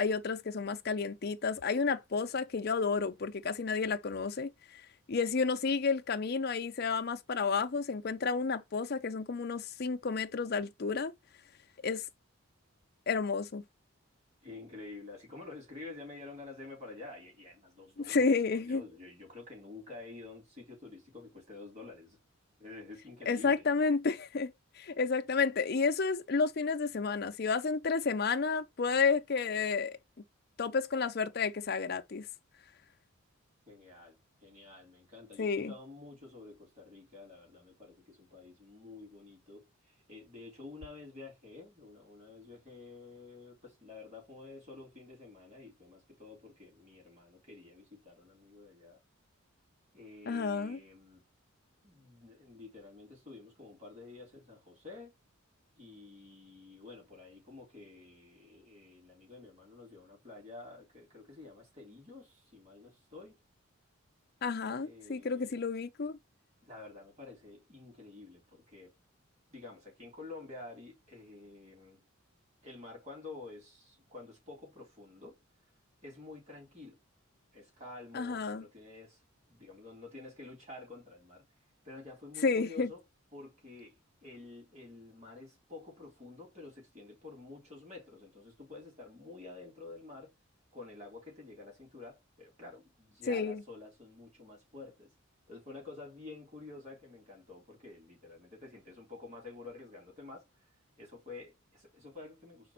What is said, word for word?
hay otras que son más calientitas. Hay una poza que yo adoro porque casi nadie la conoce. Y es si uno sigue el camino, ahí se va más para abajo, se encuentra una poza que son como unos cinco metros de altura. Es hermoso. Increíble, así como lo describes ya me dieron ganas de irme para allá y, y además dos dólares. Sí. Yo, yo, yo creo que nunca he ido a un sitio turístico que cueste dos dólares. Es, es increíble. Exactamente, exactamente. Y eso es los fines de semana. Si vas entre semana, puede que topes con la suerte de que sea gratis. Genial, genial, me encanta. Yo he Sí. escuchado mucho sobre Costa Rica, la verdad me parece que es un país muy bonito. Eh, de hecho, una vez viajé, una, una vez viajé, pues la verdad fue solo un fin de semana y fue más que todo porque mi hermano quería visitar a un amigo de allá. Ajá. Eh, Literalmente estuvimos como un par de días en San José y bueno, por ahí como que eh, el amigo de mi hermano nos llevó a una playa que creo que se llama Esterillos, si mal no estoy. Ajá. Sí, creo que sí Eh, lo ubico. la verdad me parece increíble porque, digamos, aquí en Colombia, Ari, eh, el mar cuando es, cuando es poco profundo es muy tranquilo, es calmo, Ajá. no tienes, digamos, no, no tienes que luchar contra el mar, pero allá fue muy Sí. curioso porque el, el mar es poco profundo, pero se extiende por muchos metros, entonces tú puedes estar muy adentro del mar con el agua que te llega a la cintura, pero claro, ya las Sí. olas son mucho más fuertes. Entonces fue una cosa bien curiosa que me encantó porque literalmente te sientes un poco más seguro arriesgándote más. Eso fue, eso, eso fue algo que me gustó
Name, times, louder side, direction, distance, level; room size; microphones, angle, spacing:
voice 1, 0.0-4.5 5.1-11.1 11.8-12.0 13.1-13.6 18.1-18.8 23.3-30.0 30.6-32.2 35.4-35.7 50.3-50.8 64.4-66.2 78.1-78.6 82.4-82.9 93.3-93.6, left 4 dB, 45° left, 0.5 m, -31 dB
voice 2, 14.4-22.2 22.6-23.7 33.7-49.0 49.9-51.2 51.8-55.1 55.8-63.4 64.7-65.6 66.6-68.9 69.5-72.0 72.6-75.4 76.0-77.0 77.5-79.2 79.5-81.4 81.8-83.0 83.3-90.3 90.7-95.1 95.5-100.4 101.0-102.7, left 3 dB, 35° right, 3.5 m, -50 dB
5.0 x 3.8 x 5.8 m
head